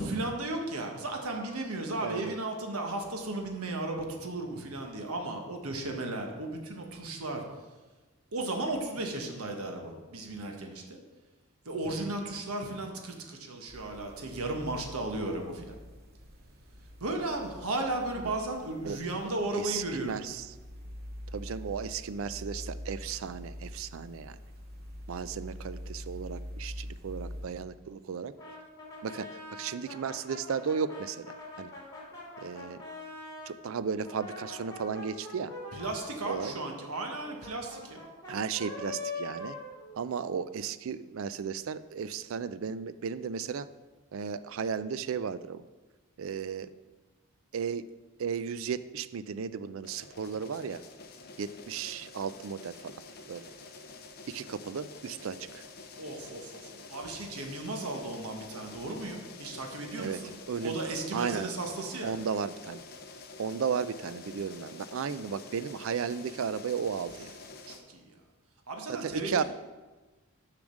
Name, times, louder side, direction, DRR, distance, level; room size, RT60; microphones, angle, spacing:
voice 1, 0.0-7.4 8.3-11.0 11.6-15.7 17.0-20.2 35.7-38.0 56.0-62.2 67.1-67.3 67.7-68.1 68.7-69.4, right 2 dB, 80° right, 3 dB, 1.2 m, -35 dB
voice 2, 2.0-2.4 12.0-12.1 18.2-18.3 18.8-19.0 19.2-20.5 21.3-24.4 25.1-28.3 29.0-31.7 32.4-32.8 33.5-35.5 36.3-36.5 38.3-39.6 39.9-43.7 44.1-45.6 46.2-46.7 47.5-47.9 48.2-50.8 51.4-52.9 53.3-53.5 54.3-55.6 60.0-60.2 60.5-60.8 61.1-61.5 62.0-62.8 63.4-67.3 68.9-69.4, right 6 dB, 65° right, 14 dB, 0.4 m, -35 dB
sound 1, 13.7-27.5, equal, 45° right, 0.9 m, -45 dB
Brass instrument, 28.4-33.6 34.0-40.3, left 2 dB, 15° left, 2.8 m, -43 dB
sound 2, 49.8-67.8, left 3 dB, 45° left, 0.7 m, -48 dB
7.0 x 5.0 x 6.4 m, 1.2 s
head